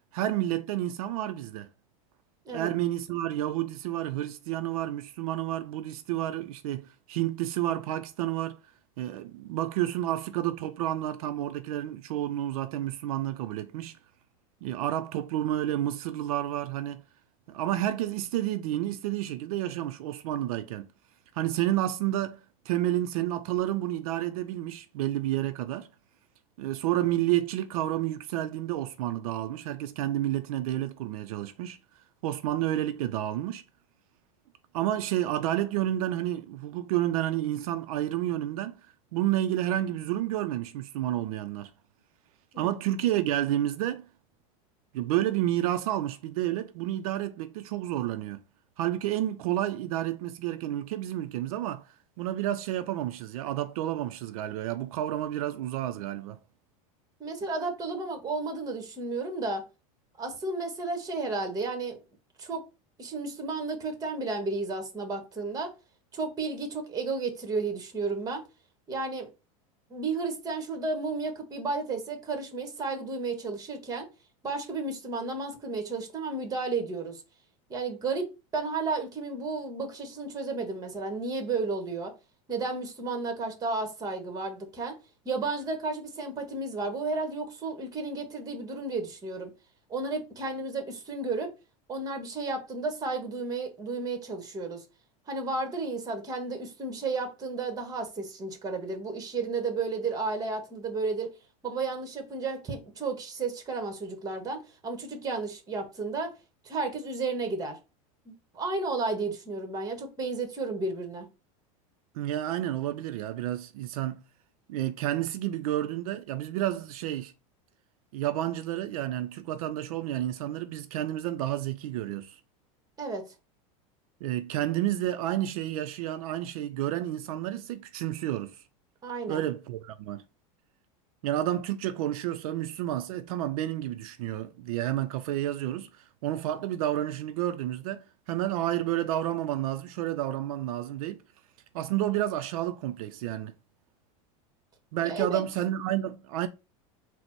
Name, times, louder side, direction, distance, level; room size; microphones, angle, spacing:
voice 1, 0.1-1.7 2.5-8.6 9.0-14.0 14.6-17.0 17.5-20.9 21.3-25.9 26.6-31.8 32.2-33.6 34.7-38.8 39.1-41.7 42.6-44.1 44.9-48.4 48.8-51.9 52.2-56.4 112.2-114.2 114.7-117.3 118.1-122.4 124.2-128.6 129.3-130.2 131.2-141.2 141.7-143.5 144.9-146.5, right 13 dB, 80° right, 0.4 m, -30 dB
voice 2, 57.2-59.6 60.2-62.0 62.4-62.6 63.0-65.7 66.1-68.4 68.9-69.3 69.9-74.1 74.4-77.2 77.7-82.1 82.5-84.9 85.2-89.5 89.9-91.5 91.9-94.8 95.3-101.3 101.6-106.3 106.6-107.8 108.2-111.3 123.0-123.2 129.0-129.4 145.0-145.4, right 3 dB, 20° right, 1.0 m, -32 dB
4.1 x 2.0 x 4.3 m
supercardioid pair, 135°, 18 cm